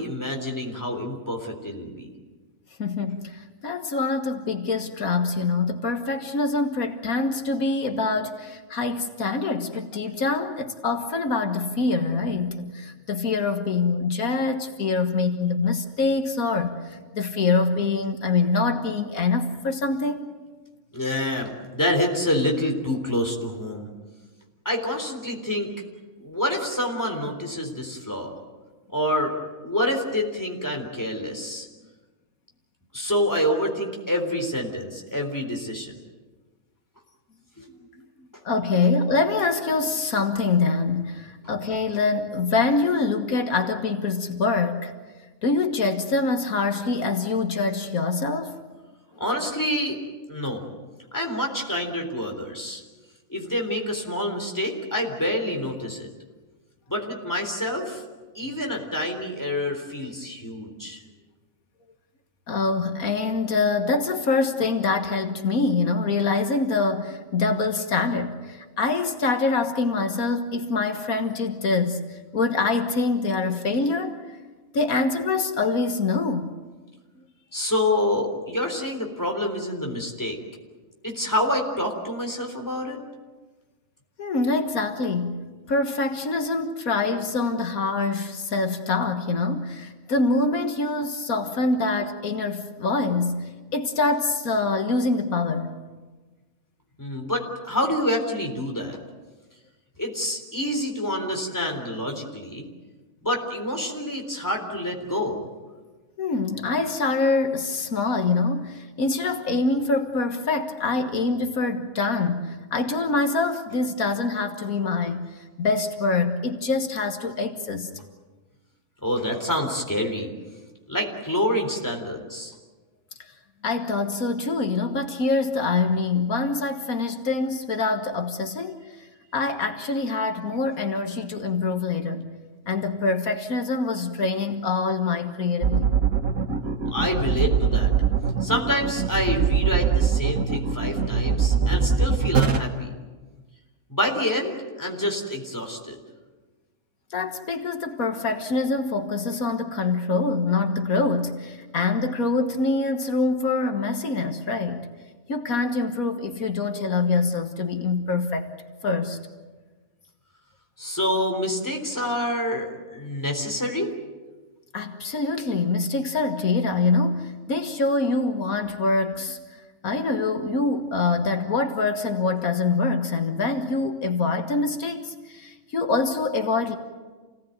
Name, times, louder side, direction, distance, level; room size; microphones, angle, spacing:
voice 1, 0.0-2.1 20.9-23.9 24.7-25.7 26.2-28.4 28.9-29.4 29.6-31.7 32.9-35.9 37.6-37.7 49.2-50.0 50.3-50.7 51.1-52.8 53.3-56.1 56.9-58.0 58.3-61.0 77.5-80.4 81.0-83.0 97.0-99.0 100.0-102.7 103.2-105.5 119.0-120.3 120.9-122.5 136.9-137.9 138.4-142.9 143.9-146.0 160.8-163.9, left 1 dB, 15° left, 3.8 m, -27 dB
voice 2, 2.8-16.7 17.1-20.2 38.5-44.9 45.4-48.5 62.5-72.0 72.3-74.2 74.7-76.5 84.2-85.4 85.7-95.7 106.2-115.3 115.6-117.9 123.6-128.8 129.3-132.3 132.7-135.9 147.1-154.9 155.3-158.5 158.8-159.2 164.7-169.4 169.8-176.8, left 3 dB, 80° left, 1.9 m, -25 dB
sound 1, 135.6-142.6, right 6 dB, 85° right, 2.0 m, -22 dB
28.5 x 18.5 x 9.3 m
omnidirectional pair, 1.5 m